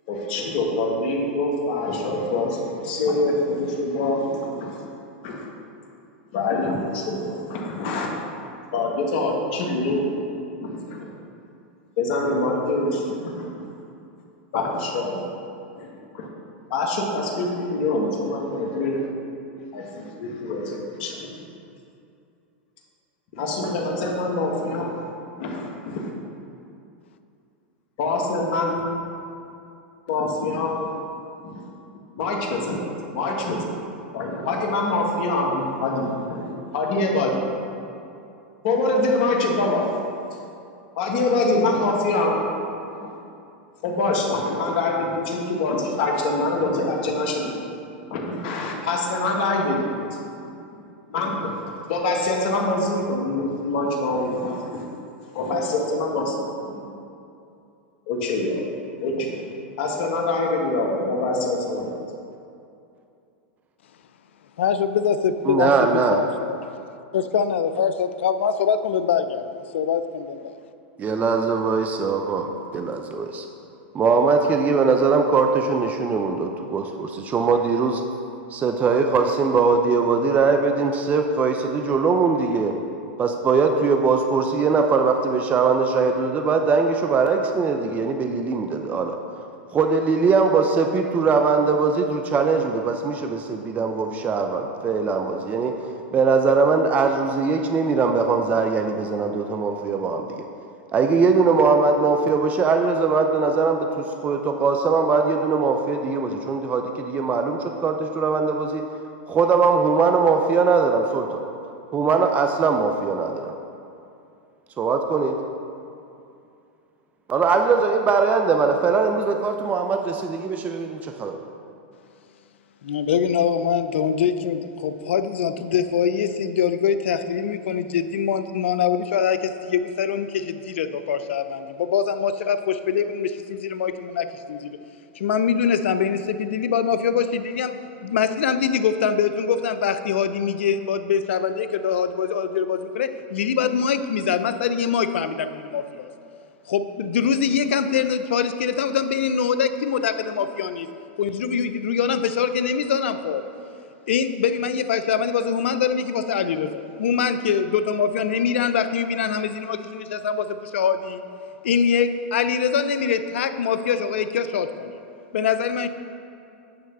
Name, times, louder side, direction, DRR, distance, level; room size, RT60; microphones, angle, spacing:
voice 1, 0.1-4.8 5.2-5.5 6.3-8.2 8.7-10.1 10.6-11.1 12.0-13.5 14.5-15.2 15.7-15.9 16.1-16.3 16.7-19.0 19.7-21.3 23.3-25.1 25.4-26.1 28.0-28.9 30.1-30.9 31.4-31.6 32.2-32.8 33.1-33.7 34.1-37.4 38.6-40.0 41.0-42.5 42.9-43.2 43.8-47.6 48.1-50.1 51.1-54.8 55.3-56.9 58.1-58.6 59.0-59.4 59.8-61.9, left 2 dB, 60° left, 0 dB, 1.6 m, -25 dB
voice 2, 64.6-66.6 67.1-69.5 69.7-70.5 122.8-134.8 135.2-137.7 138.0-146.1 146.7-150.9 151.2-153.4 154.1-161.2 161.6-164.9 165.3-165.9, left 7 dB, 80° left, 11 dB, 0.4 m, -23 dB
voice 3, 65.5-66.2 71.0-72.5 72.7-73.5 73.9-78.0 78.5-82.8 83.2-89.2 89.7-95.8 96.1-100.4 100.9-108.9 109.3-111.4 111.9-113.5 114.8-115.4 117.3-121.4, right 4 dB, 25° right, 5 dB, 0.5 m, -21 dB
9.5 x 3.3 x 6.6 m, 2.6 s
hypercardioid pair, 115°, 6 cm